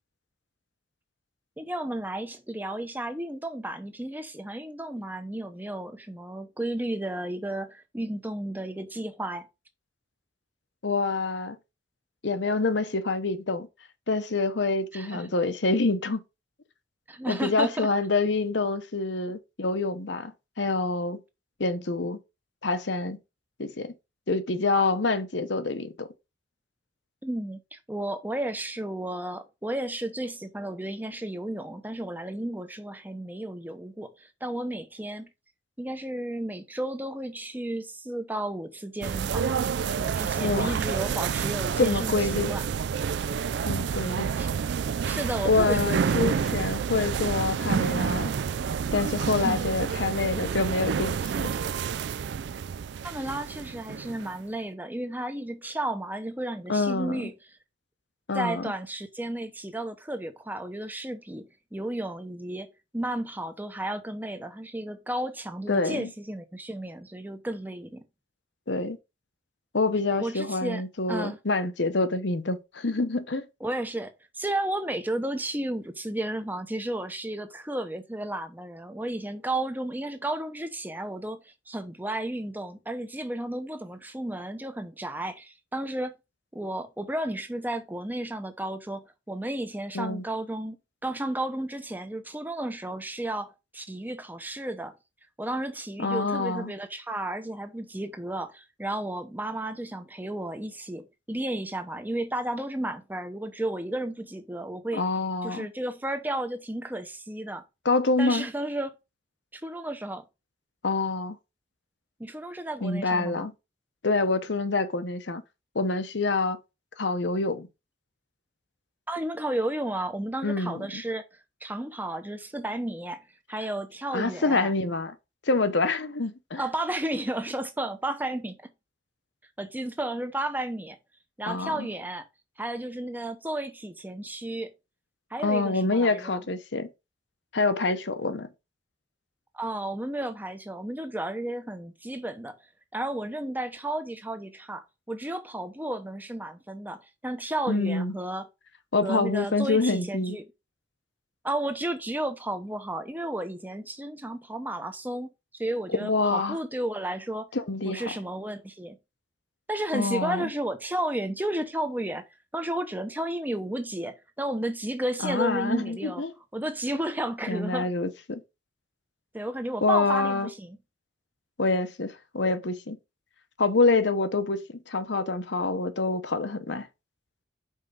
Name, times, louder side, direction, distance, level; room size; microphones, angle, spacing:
voice 1, 1.6-9.5 14.9-15.3 17.1-17.9 27.2-35.3 35.8-39.7 40.0-42.6 44.4-44.5 45.1-46.3 49.4-49.7 53.0-57.3 58.3-68.0 70.2-70.8 71.1-71.4 73.6-86.1 86.5-90.8 91.0-94.9 95.4-105.0 105.4-107.6 108.2-108.9 109.5-110.2 112.2-113.5 119.1-121.2 121.6-123.2 123.5-124.7 126.6-128.6 129.6-131.0 131.4-132.2 132.6-134.7 135.3-136.4 139.5-142.6 142.9-148.5 149.0-150.4 151.4-155.3 155.6-157.5 157.8-159.0 159.7-162.2 162.5-166.2 166.5-167.9 169.3-170.8, right 1 dB, 10° right, 0.8 m, -33 dB
voice 2, 10.8-11.6 12.2-13.7 14.1-16.2 17.3-20.3 20.6-21.2 21.6-22.2 22.6-23.2 23.6-23.9 24.3-26.1 40.4-40.8 41.8-42.5 43.7-44.3 45.4-48.3 48.9-51.5 56.7-57.3 58.3-58.7 65.7-66.1 68.7-69.0 69.7-73.4 89.9-90.2 96.0-96.7 104.9-105.7 107.8-108.5 110.8-111.4 112.8-113.5 114.0-115.4 115.7-116.6 117.0-117.7 120.4-121.0 124.1-125.1 125.4-126.6 131.5-131.9 135.4-136.9 137.5-138.5 147.7-148.1 148.9-150.4 156.0-156.6 157.5-158.2 159.9-160.5 165.2-166.3 167.5-168.4 169.8-170.5 171.6-173.0 173.6-176.9, left 3 dB, 65° left, 0.9 m, -26 dB
sound 1, 39.0-54.4, right 6 dB, 60° right, 0.3 m, -29 dB
5.6 x 4.5 x 5.3 m
head